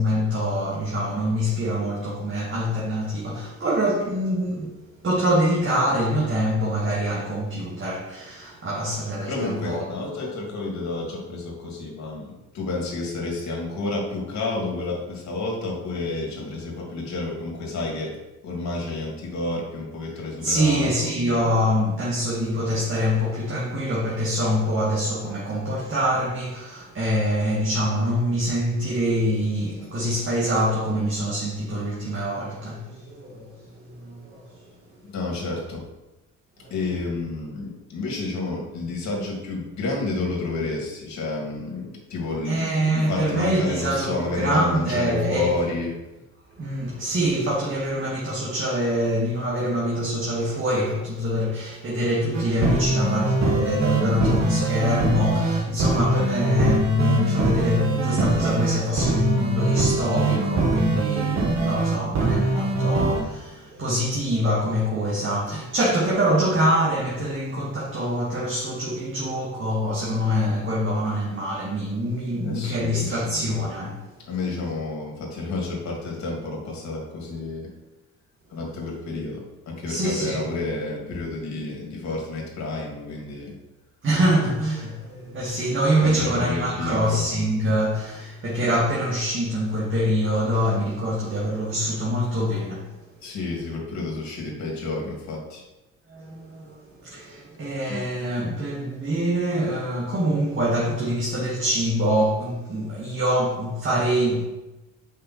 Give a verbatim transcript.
Momento, diciamo, non mi ispira molto come alternativa. Poi però, mhmm, potrò dedicare il mio tempo magari al computer, a passare del Comunque, tempo. una volta che tu il Covid te l'aveva già preso così, ma tu pensi che saresti ancora più cauto quella- questa volta oppure ci andresti un po' più leggero perché comunque sai che ormai c'hai gli anticorpi, un pochetto l'hai Sì, superato? sì, io penso di poter stare un po' più tranquillo perché so un po' adesso come comportarmi e diciamo non mi sentirei così spaesato come mi sono sentito le ultime volte. No, certo. E mm, invece diciamo il disagio più grande dove lo troveresti? Cioè, mm, tipo il, il E per fatto di me il mancare, non disagio so, più magari di mangiare grande è fuori. Mm, sì, il fatto di avere una vita sociale, di non avere una vita sociale fuori, il fatto di dover vedere tutti gli amici davanti, davanti a uno schermo, insomma, per me mi fa vedere questa cosa come se fosse un mondo distopico, quindi non lo so, non è molto positiva come cosa. Certo che però giocare, mettere in contatto attraverso giochi di gioco, secondo me quello non è male, mi, Eh mi crea sì, distrazione. a me diciamo, infatti la maggior parte del tempo l'ho passata così durante quel periodo, anche Sì, perché era sì. pure il periodo di, di Fortnite Prime, quindi Eh sì, no, io invece con c'era Animal tempo. Crossing, perché era appena uscito in quel periodo e mi ricordo di averlo vissuto molto bene. Sì, sì, quel periodo sono usciti bei giochi, infatti. E per bene, eh, comunque dal punto di vista del cibo, mm, io farei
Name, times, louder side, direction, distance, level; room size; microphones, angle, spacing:
voice 1, 0.0-4.7 5.0-9.8 20.4-33.5 33.9-34.4 36.6-36.7 42.4-45.5 46.6-74.0 79.9-80.5 84.0-92.9 96.1-104.4, equal, 40° right, 1.7 m, -25 dB
voice 2, 9.3-18.2 18.4-21.1 35.0-35.8 36.7-42.7 43.1-45.9 72.4-73.3 74.3-77.7 78.5-83.5 86.0-87.3 93.2-95.6 97.9-98.0, left 3 dB, 60° left, 2.6 m, -30 dB
sound 1, 52.3-63.2, right 3 dB, 60° right, 1.7 m, -23 dB
6.4 x 5.5 x 4.4 m
cardioid pair, 100°, 31 cm